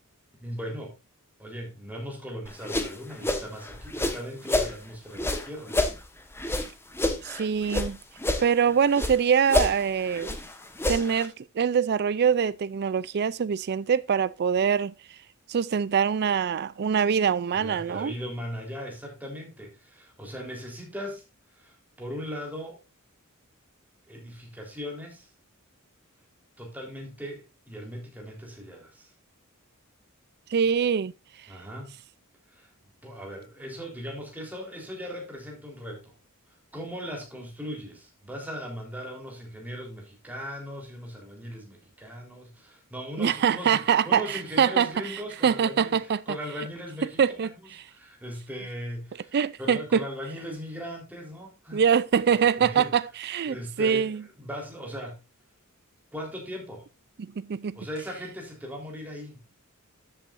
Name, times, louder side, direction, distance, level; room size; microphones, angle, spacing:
voice 1, 0.4-1.0 1.4-5.8 17.5-21.2 21.5-22.8 24.1-25.3 26.6-29.1 31.5-32.0 32.5-32.7 33.0-36.1 36.7-47.6 47.9-51.8 52.6-52.9 53.5-55.2 56.1-56.9 57.7-59.4, equal, 10° right, 3.8 m, -38 dB
sound 1, 2.5-4.7 5.1-7.9 8.2-9.2 9.5-11.3, left 2 dB, 10° left, 1.3 m, -28 dB
voice 2, 7.2-8.0 8.4-10.4 10.9-14.9 15.5-18.1 30.5-31.1 43.2-46.2 47.2-47.5 49.3-50.0 51.7-54.2 57.4-57.8, right 7 dB, 50° right, 0.4 m, -24 dB
13.0 x 8.3 x 2.6 m
head